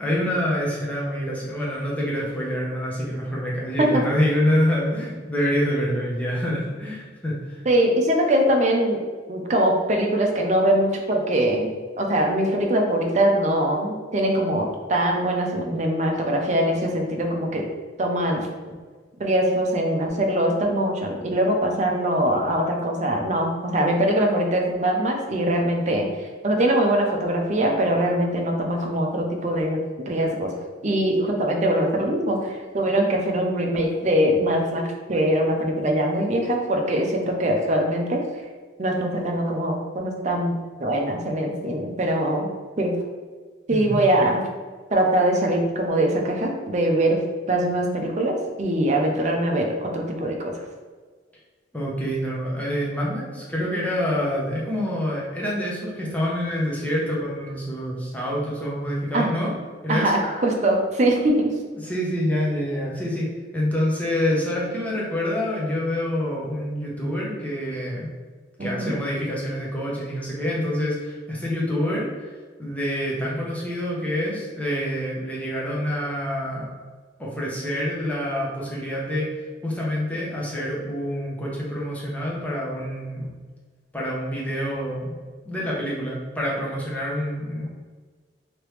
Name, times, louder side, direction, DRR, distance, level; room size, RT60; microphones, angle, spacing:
voice 1, 0.0-7.7 43.7-44.0 51.7-59.5 59.8-60.2 61.7-63.3 63.5-68.1 68.6-76.7 77.2-83.3 83.9-85.2 85.4-87.7, equal, 10° left, -5 dB, 0.8 m, -26 dB
voice 2, 7.7-9.0 9.3-11.7 12.0-17.6 18.0-18.5 19.2-26.1 26.4-30.5 30.8-38.2 38.8-42.5 42.8-42.9 43.7-44.4 44.9-47.2 47.5-50.5 59.1-59.3 59.9-61.5 68.6-68.9, right 1 dB, 40° right, 1 dB, 0.5 m, -22 dB
3.2 x 2.9 x 3.2 m, 1.5 s
head